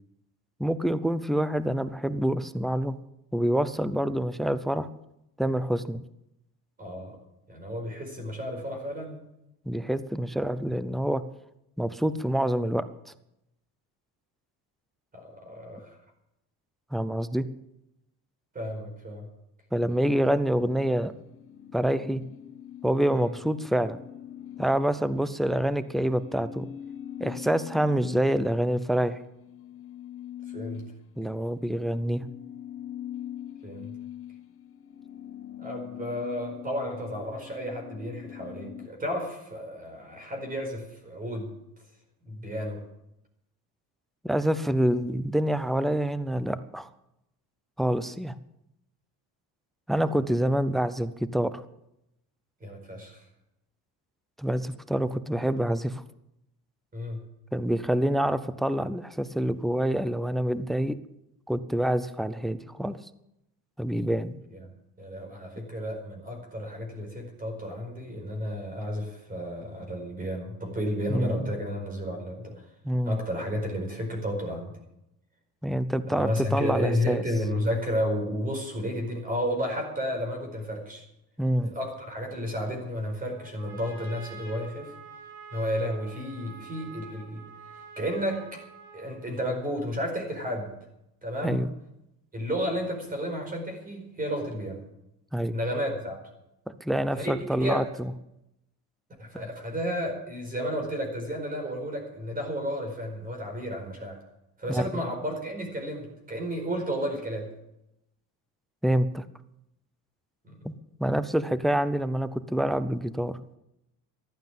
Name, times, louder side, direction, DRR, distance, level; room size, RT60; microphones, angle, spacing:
voice 1, 0.6-3.0 3.3-4.9 5.4-6.0 9.7-11.2 11.8-12.8 16.9-17.4 19.7-21.1 21.7-22.2 22.8-24.0 24.6-26.7 27.2-29.2 31.2-32.2 44.2-46.9 47.8-48.3 49.9-51.6 54.4-56.0 57.5-61.0 61.5-63.0 63.8-64.3 71.1-71.4 72.8-73.2 75.6-77.2 81.4-81.7 91.4-91.7 95.3-95.5 96.7-97.8 104.7-105.0 108.8-109.2 110.6-110.7 111.0-113.4, right 1 dB, ahead, 14 dB, 0.6 m, -26 dB
voice 2, 6.8-7.2 7.5-9.2 15.1-16.0 18.5-19.3 23.1-23.3 30.5-30.8 33.6-33.9 35.6-41.5 42.2-42.8 52.6-53.2 56.9-57.3 64.5-64.7 65.0-72.6 73.0-74.7 76.1-81.0 81.6-84.9 85.5-87.4 88.0-88.6 88.9-90.7 91.2-91.7 92.3-94.8 95.5-96.2 97.1-97.3 97.6-97.8 99.2-104.2 104.6-107.5 110.4-110.6, equal, 20° right, 3 dB, 4.7 m, -32 dB
sound 1, 19.9-28.7 29.1-38.9, left 11 dB, 35° left, 1.0 m, -43 dB
Trumpet, 83.3-89.3, right 5 dB, 65° right, 6.5 m, -47 dB
15.0 x 11.5 x 7.6 m, 0.84 s
cardioid pair, 145°, 38 cm